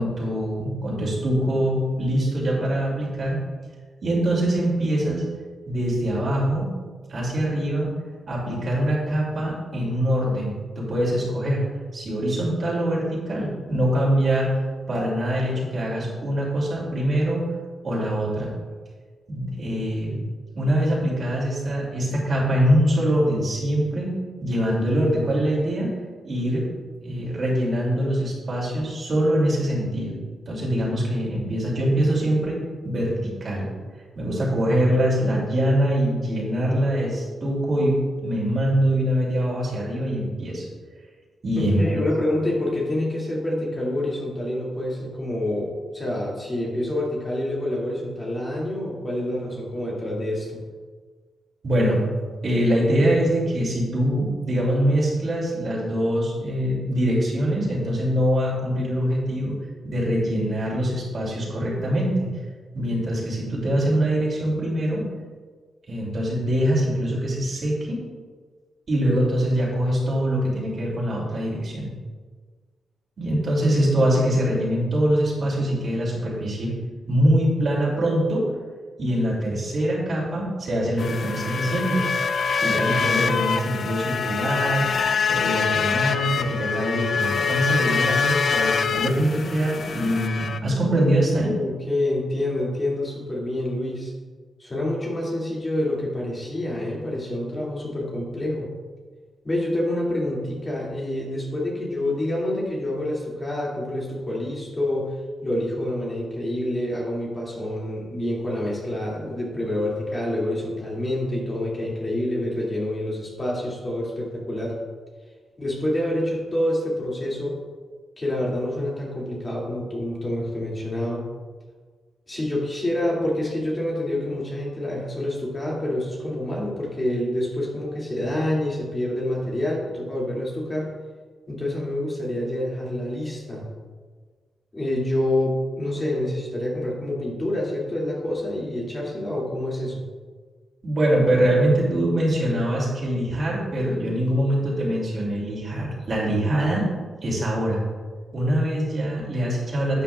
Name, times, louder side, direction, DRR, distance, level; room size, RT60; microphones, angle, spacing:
voice 1, 0.0-3.4 4.0-5.2 5.7-6.7 7.1-7.9 8.3-11.6 11.9-14.6 14.9-17.4 17.8-18.5 19.3-20.2 20.6-25.9 26.2-26.6 27.0-30.1 30.5-32.6 32.8-33.7 34.1-40.6 41.4-42.0 51.6-52.0 52.4-59.6 59.8-62.3 62.7-65.0 65.9-68.0 68.9-71.9 73.2-76.7 77.1-78.5 79.0-82.0 82.6-84.9 85.3-91.5 140.8-146.8 147.2-147.8 148.3-150.0, equal, 45° right, -4 dB, 2.7 m, -23 dB
voice 2, 41.6-50.6 91.4-94.1 94.6-98.7 99.4-105.1 105.4-114.8 115.6-117.6 118.2-121.2 122.3-130.9 131.5-133.6 134.7-140.0, left 1 dB, 25° left, -4 dB, 2.4 m, -27 dB
sound 1, 81.0-90.6, left 6 dB, 55° left, 0.4 m, -25 dB
12.0 x 8.4 x 2.4 m, 1.5 s
cardioid pair, 115°, 0 cm